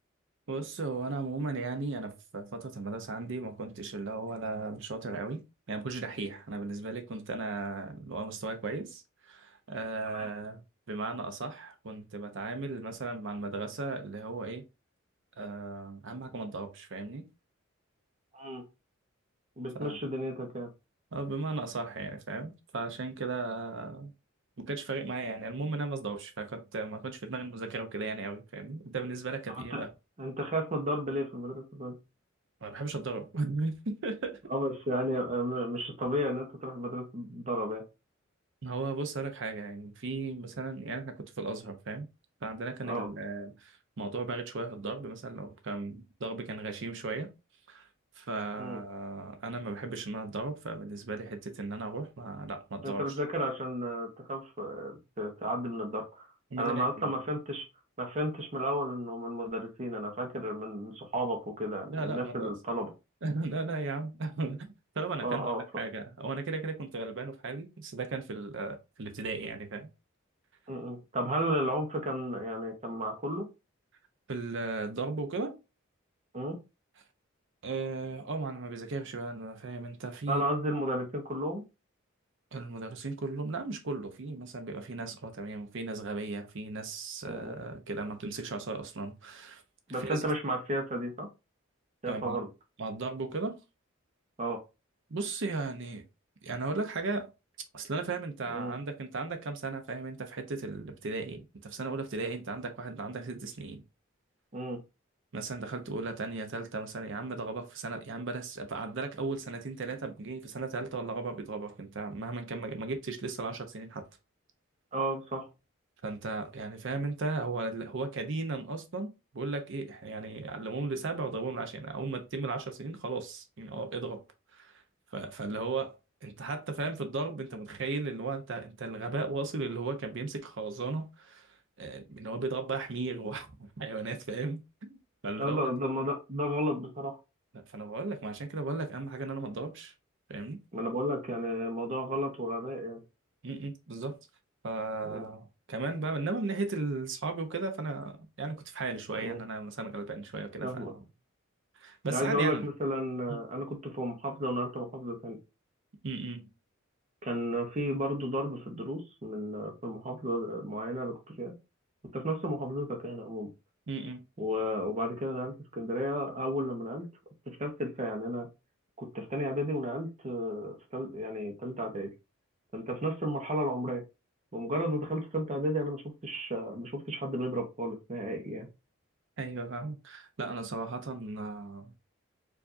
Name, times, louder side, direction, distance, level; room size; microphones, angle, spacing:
voice 1, 0.5-5.4 5.7-10.6 10.9-14.6 15.4-17.3 19.7-20.0 21.1-24.1 24.6-29.9 32.6-34.4 38.6-42.1 42.4-47.3 47.7-47.9 48.2-53.0 56.5-57.1 61.9-62.5 63.2-69.9 74.3-75.6 77.6-80.4 82.5-89.6 90.0-90.3 92.1-92.4 92.8-93.6 95.1-96.0 96.4-97.3 97.7-103.8 105.3-114.1 116.0-124.2 124.5-124.8 125.1-133.5 133.8-135.0 135.2-135.8 137.5-139.9 140.3-140.6 143.4-144.2 144.6-151.0 151.8-152.7 153.3-153.4 156.0-156.5 163.9-164.2 179.4-181.9, right 3 dB, 65° right, 0.7 m, -36 dB
voice 2, 19.6-20.7 29.5-29.8 30.2-31.9 34.5-37.8 42.9-43.1 48.6-48.8 52.8-56.3 56.6-57.7 58.0-62.9 65.2-65.6 70.7-73.5 76.3-76.6 80.3-81.6 87.2-87.5 89.9-91.3 92.0-92.5 94.4-94.6 98.5-98.7 104.5-104.8 114.9-115.5 135.4-137.2 140.7-143.0 145.0-145.3 149.2-149.4 150.6-150.9 152.1-155.4 157.2-161.6 162.1-163.5 164.4-167.1 167.5-168.5 169.0-172.1 172.7-174.0 174.5-178.7, equal, 35° right, 0.8 m, -33 dB
4.7 x 2.5 x 2.6 m
head